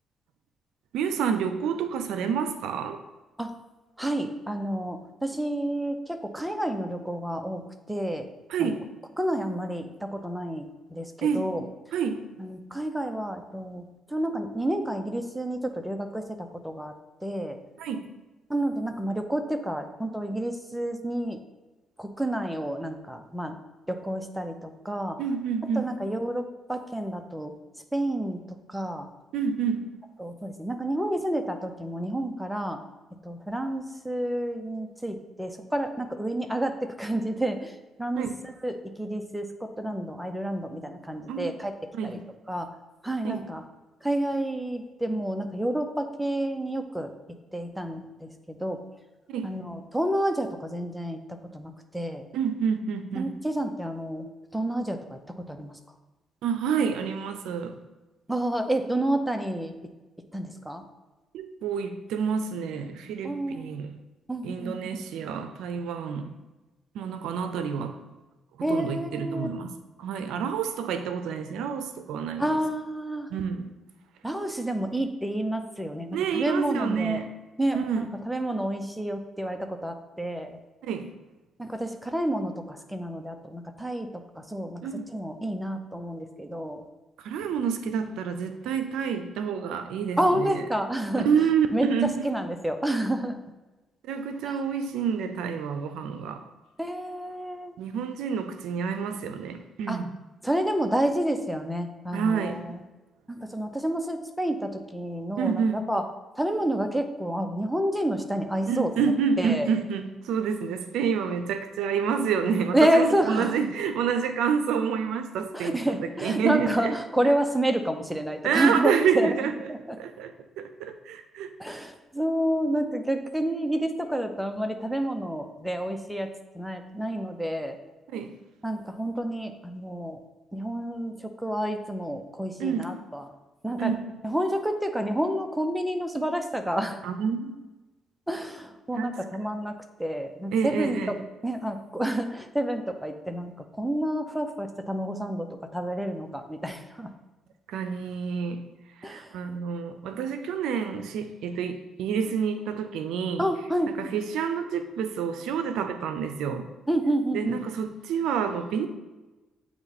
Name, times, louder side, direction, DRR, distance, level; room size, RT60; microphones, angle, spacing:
voice 1, 0.9-3.0 8.5-8.8 11.2-11.4 11.9-12.2 17.8-18.0 25.2-25.9 29.3-29.9 38.2-38.3 41.3-41.5 41.9-42.2 43.2-43.4 49.3-49.6 52.3-53.3 56.4-57.8 61.3-64.0 64.4-66.3 66.9-68.0 68.7-69.7 70.0-72.5 73.3-73.7 76.1-77.3 77.7-78.1 80.8-81.1 84.8-85.1 87.2-90.6 91.2-92.2 94.0-96.4 97.8-100.1 102.1-102.8 105.4-105.8 108.7-116.9 118.4-119.5 120.0-121.5 128.1-128.3 132.6-132.9 133.8-134.2 137.0-137.6 138.9-139.2 140.5-141.2 147.7-148.6 149.0-153.4 154.0-156.7 157.3-158.9, right 7 dB, 85° right, 8 dB, 0.5 m, -28 dB
voice 2, 4.0-8.3 8.6-8.7 9.2-11.7 12.4-16.9 17.2-17.6 18.5-21.4 22.0-23.6 23.9-25.2 25.8-27.5 27.9-29.1 30.2-32.8 33.2-41.7 42.0-42.2 42.5-42.7 43.0-43.6 44.0-47.1 47.5-48.8 49.4-52.3 53.2-54.3 54.5-55.7 58.3-59.8 60.3-60.8 63.2-63.8 64.3-65.0 68.6-69.5 72.4-73.3 74.2-77.2 77.6-80.6 81.6-86.8 90.2-91.3 91.7-91.9 92.2-93.4 94.4-94.5 96.8-97.8 99.9-100.0 100.4-102.8 103.3-106.0 106.4-109.1 109.4-109.7 112.7-113.6 115.5-119.3 119.7-120.0 121.6-127.8 128.6-130.2 130.5-133.2 133.6-133.9 134.2-137.0 138.3-141.2 141.4-147.1 149.0-149.3 153.4-154.1 156.9-157.6, right 1 dB, 5° right, 6 dB, 0.6 m, -29 dB
8.2 x 3.0 x 4.1 m, 1.1 s
cardioid pair, 90°, 0 cm